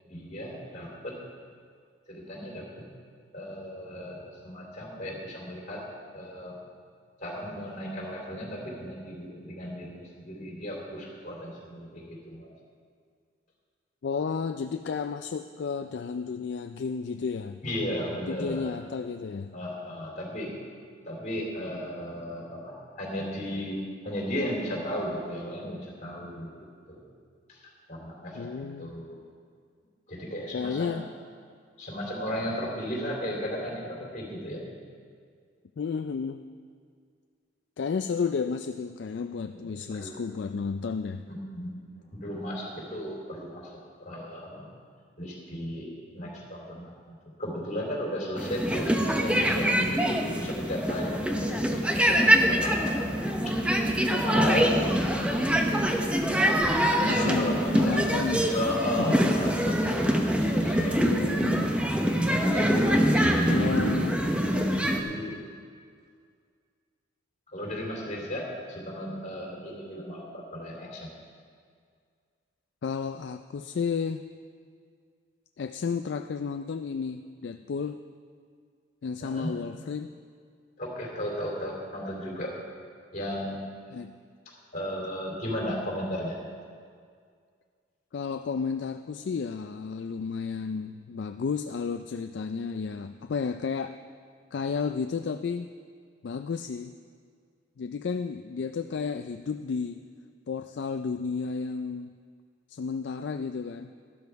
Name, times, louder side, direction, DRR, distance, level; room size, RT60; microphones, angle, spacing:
voice 1, 0.1-1.2 2.1-2.7 3.3-5.8 6.1-6.6 7.2-12.5 17.6-18.8 19.5-20.6 21.0-26.5 26.9-27.0 27.5-27.6 27.9-29.2 30.1-31.0 31.8-34.6 39.6-40.2 41.3-41.7 42.1-44.7 45.2-53.0 53.4-53.6 54.1-55.7 56.7-58.1 58.5-61.1 62.5-65.4 67.5-71.1 79.2-79.5 80.8-82.5 83.1-83.7 84.4-86.4, equal, 40° left, -2 dB, 3.3 m, -35 dB
voice 2, 14.0-17.6 18.3-19.5 28.3-28.9 30.5-31.1 35.8-36.4 37.8-41.3 57.0-58.5 59.0-59.3 59.8-60.1 60.9-61.8 63.5-64.2 72.8-74.2 75.6-78.0 79.0-80.1 83.9-84.1 88.1-94.0 94.5-95.7 96.2-97.0 97.8-100.0 100.5-102.1 102.7-103.9, left 5 dB, 65° left, 8 dB, 0.4 m, -32 dB
sound 1, 48.4-65.0, equal, 5° right, 0.8 m, -24 dB
13.0 x 12.0 x 4.6 m, 2.1 s
head